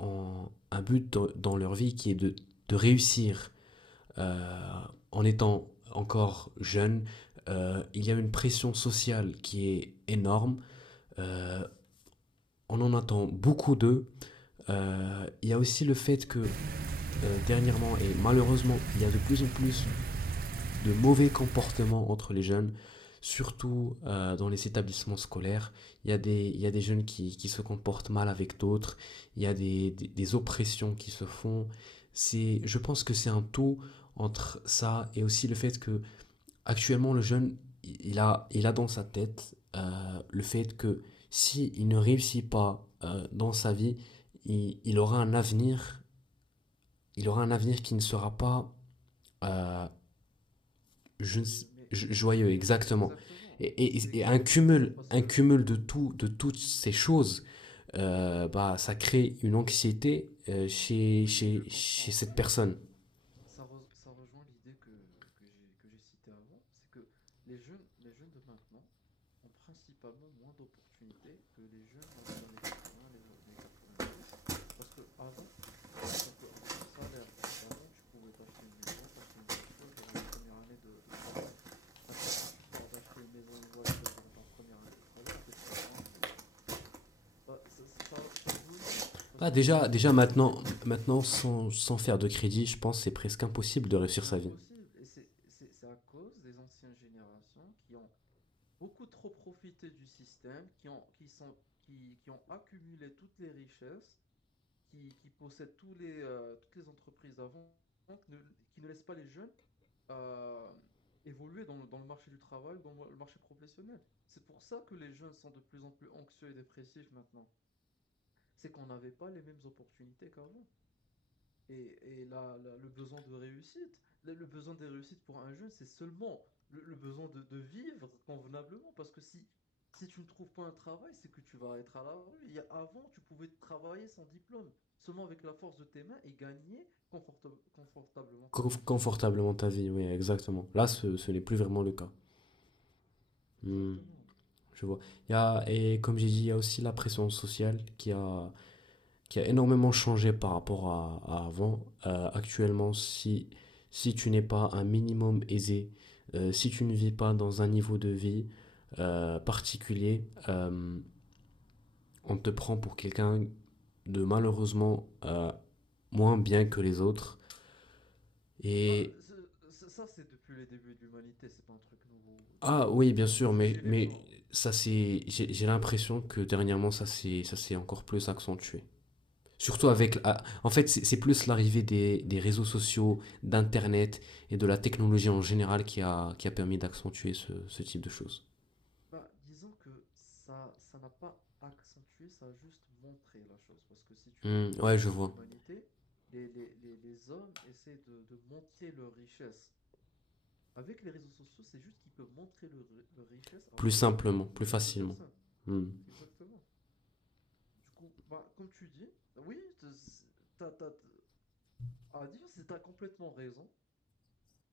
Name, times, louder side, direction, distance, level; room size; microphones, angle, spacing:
voice 1, 0.0-11.7 12.7-16.6 17.2-20.1 20.5-36.2 36.7-46.0 47.2-48.7 49.4-49.9 51.2-51.6 51.9-53.1 53.6-62.8 89.4-94.5 138.5-142.1 143.6-144.1 144.7-148.8 149.3-161.1 162.2-163.6 164.1-165.6 166.1-167.7 168.6-169.1 172.6-174.1 174.5-178.8 179.6-188.4 194.4-195.4 203.8-205.1 205.7-206.2 211.8-211.9, left 2 dB, 25° left, 0.4 m, -30 dB
sound 1, 16.4-21.9, right 4 dB, 50° right, 0.4 m, -35 dB
voice 2, 51.2-51.9 52.5-53.6 53.9-55.3 61.1-62.5 63.4-68.9 69.4-74.4 74.8-75.5 76.2-81.6 82.1-86.2 87.5-89.1 89.3-90.5 94.1-98.1 98.8-101.5 101.9-104.2 104.9-107.8 108.1-109.5 110.1-110.9 111.2-114.0 114.3-117.5 118.6-120.7 121.7-129.5 129.9-134.7 135.0-136.8 137.1-138.8 143.6-144.3 168.7-172.9 173.4-174.3 179.9-180.1 189.1-191.3 191.6-195.8 196.3-199.7 200.8-203.8 204.7-205.3 206.1-206.6 208.0-210.3 210.6-211.2 212.1-213.7, left 3 dB, 65° left, 0.8 m, -52 dB
sound 2, 72.0-91.4, right 3 dB, 20° right, 1.3 m, -44 dB
16.0 x 6.3 x 2.7 m
head